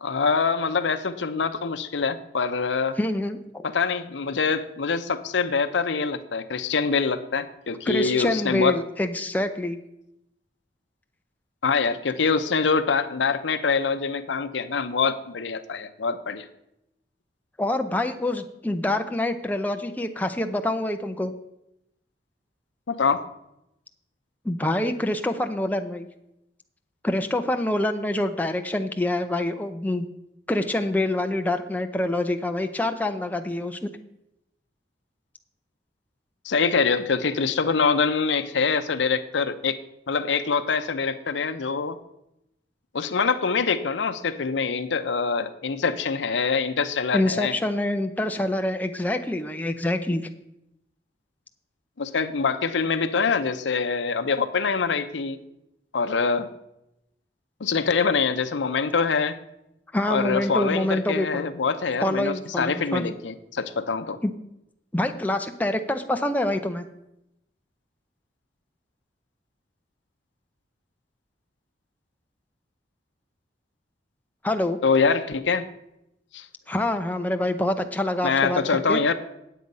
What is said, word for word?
आ, मतलब ऐसे चुनना तो मुश्किल है, पर हम्म हम्म। पता नहीं, मुझे मुझे सबसे बेहतर ये लगता है, क्रिश्चियन बेल लगता है, क्योंकि क्रिश्चियन उसने बेल, बहुत। एग्जैक्टली। हाँ यार, क्योंकि उसने जो डार्क नाइट ट्रायलॉजी में काम किया ना, बहुत बढ़िया था यार, बहुत बढ़िया। और भाई उस डार्क नाइट ट्रिलॉजी की एक खासियत बताऊं भाई तुमको। बताओ। भाई क्रिस्टोफर नोलन भाई, क्रिस्टोफर नोलन ने जो डायरेक्शन किया है भाई, क्रिश्चियन बेल वाली डार्क नाइट ट्रिलॉजी का, भाई चार चांद लगा दिए उसने। सही कह रहे हो, क्योंकि क्रिस्टोफर नॉलन एक है ऐसा डायरेक्टर, एक मतलब एक लौता ऐसा डायरेक्टर है जो, उस मतलब तुम ही देख लो ना उसके फिल्में, इंटर, इंसेप्शन है, इंटरस्टेलर है, इंसेप्शन है, इंटरस्टेलर है, एग्जैक्टली भाई एग्जैक्टली। उसका बाकी फिल्में भी तो है ना, जैसे अभी ओपेनहाइमर आई थी, और उसने कई बनाई है, जैसे मोमेंटो है, हाँ और मोमेंटो, फॉलोइंग मोमेंटो करके भी है, बहुत है यार, मैंने फॉलोइंग, उसकी सारी फॉलोइंग फिल्में देखी हैं सच बताऊं तो। भाई क्लासिक डायरेक्टर्स पसंद है भाई तुम्हें? हेलो। तो यार ठीक है, हाँ हाँ मेरे भाई, बहुत अच्छा लगा आपसे मैं तो बात चलता करके। हूँ यार।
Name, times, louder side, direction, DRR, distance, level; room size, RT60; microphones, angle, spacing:
voice 1, 0.0-3.0 3.6-8.8 11.6-16.5 22.9-23.2 36.4-39.8 40.1-42.0 42.9-47.5 52.0-55.4 55.9-56.5 57.6-59.4 60.1-64.2 74.8-75.7 76.3-76.5 78.2-79.1, left 5 dB, 80° left, 10 dB, 0.7 m, -24 dB
voice 2, 3.0-3.7 7.9-9.8 17.6-21.3 24.4-26.1 27.0-30.1 30.5-33.9 47.1-50.2 59.9-61.4 62.0-63.1 64.2-64.3 64.9-66.9 74.4-74.8 76.7-79.0, left 1 dB, 10° left, 5 dB, 0.5 m, -26 dB
9.3 x 7.6 x 5.4 m, 0.85 s
head